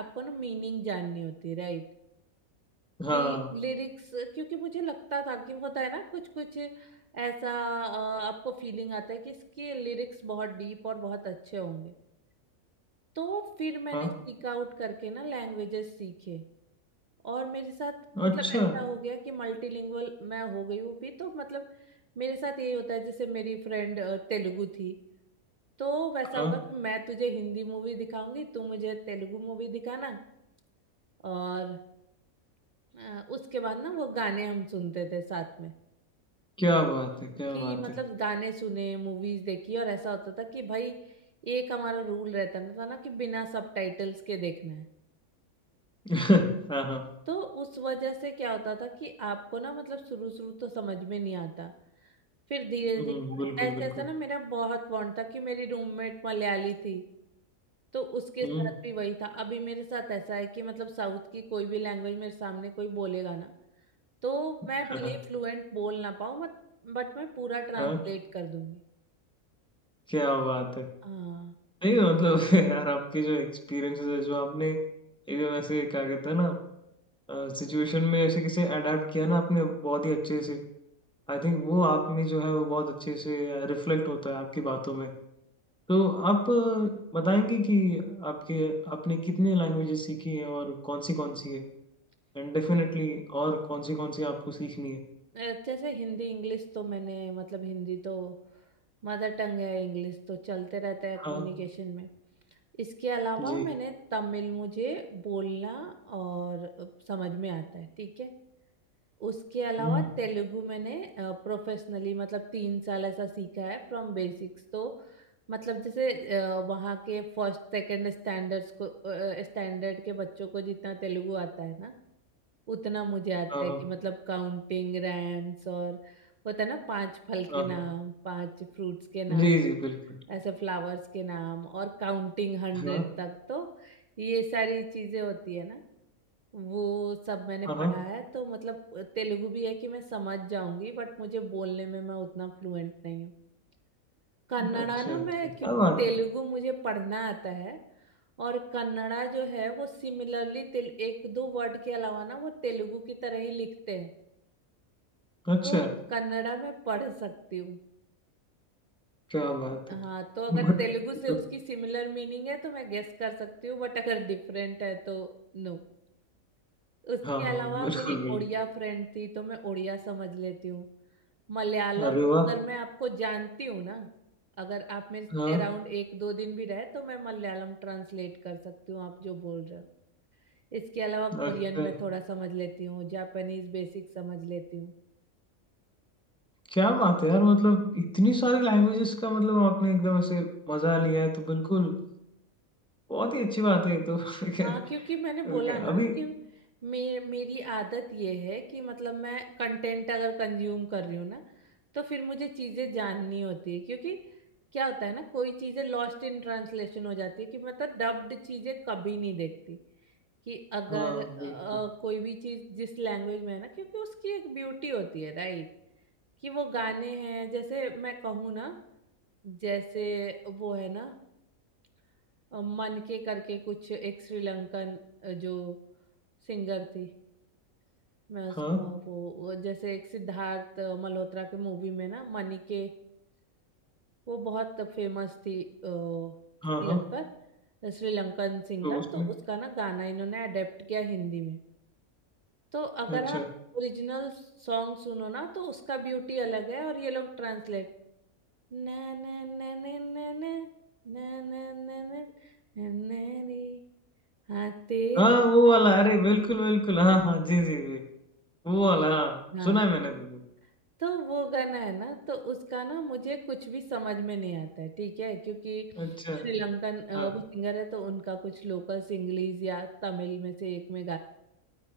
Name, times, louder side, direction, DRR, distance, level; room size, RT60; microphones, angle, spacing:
voice 1, 0.0-1.8 3.1-11.9 13.2-16.4 17.2-21.6 22.2-24.9 25.8-30.2 31.2-31.8 32.9-35.7 37.5-40.9 41.4-44.9 47.3-51.7 52.5-53.1 53.6-57.0 57.9-63.5 64.2-66.5 66.8-68.8 71.0-71.5 95.3-98.3 99.0-102.1 102.8-108.3 109.2-121.9 122.7-129.5 130.3-135.8 136.5-143.3 144.5-145.7 146.0-147.8 148.4-154.1 155.6-155.8 156.1-157.8 159.9-165.3 165.5-165.8 167.0-170.9 171.5-174.1 174.6-179.9 180.7-184.9 194.6-196.3 196.8-201.4 201.9-204.2 204.7-209.8 210.5-215.7 216.4-218.8 219.4-221.1 222.5-225.8 226.5-227.1 228.3-232.9 234.3-236.3 236.8-237.2 237.8-241.6 242.7-243.4 243.7-247.9 248.7-250.7 251.0-253.8 254.5-255.4 259.5-259.8 261.0-271.2, right 5 dB, 85° right, 7 dB, 0.4 m, -34 dB
voice 2, 3.0-3.5 13.9-14.1 18.2-18.8 26.3-26.5 36.6-38.0 46.0-47.0 53.0-53.9 58.4-58.7 64.9-65.1 67.8-68.0 70.1-70.9 71.8-74.8 75.3-76.6 77.3-80.6 81.3-85.1 85.9-91.6 92.3-95.0 101.2-101.4 103.4-103.6 109.8-110.1 123.5-123.8 127.5-127.8 129.3-130.2 132.7-133.0 137.7-138.0 144.6-145.2 145.6-146.0 155.4-155.9 159.3-159.8 160.5-160.7 167.2-168.4 172.0-172.5 175.3-175.6 181.3-181.9 186.7-191.9 193.1-194.8 195.4-196.1 210.9-211.5 228.5-228.9 236.6-237.1 238.8-239.3 243.1-243.4 255.2-258.0 258.6-260.4 266.0-266.4 267.1-267.3, equal, 5° left, 3 dB, 0.7 m, -27 dB
18.0 x 9.6 x 2.2 m, 0.84 s
omnidirectional pair, 1.5 m